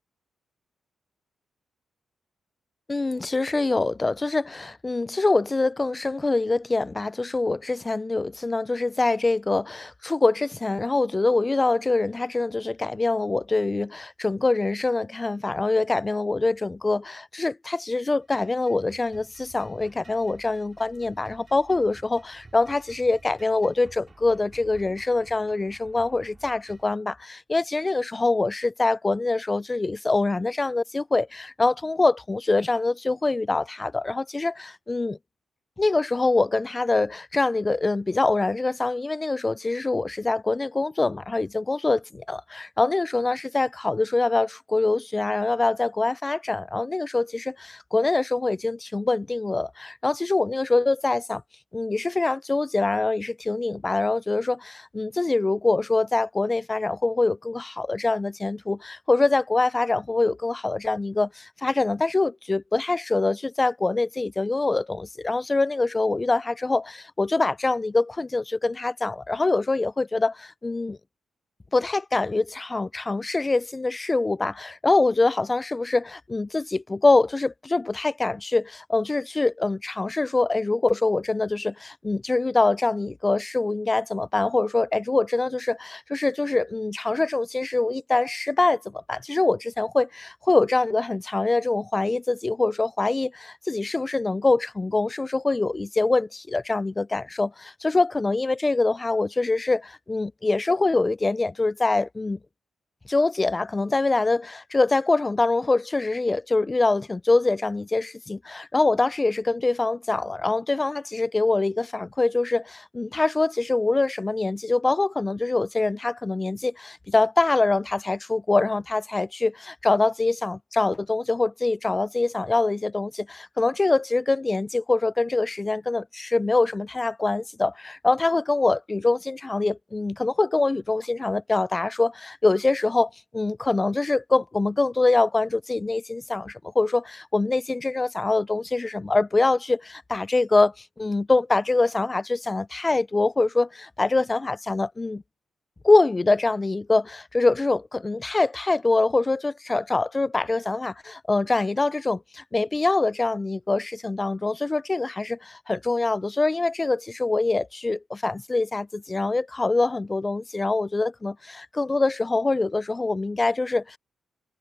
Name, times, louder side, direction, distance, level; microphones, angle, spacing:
voice 1, 2.9-35.2 35.8-51.4 51.7-71.0 71.7-102.4 103.1-145.2 145.8-164.0, left 3 dB, 25° left, 0.4 m, -24 dB
sound 1, 18.2-27.0, right 3 dB, 30° right, 4.2 m, -52 dB
cardioid pair, 70°, 0 cm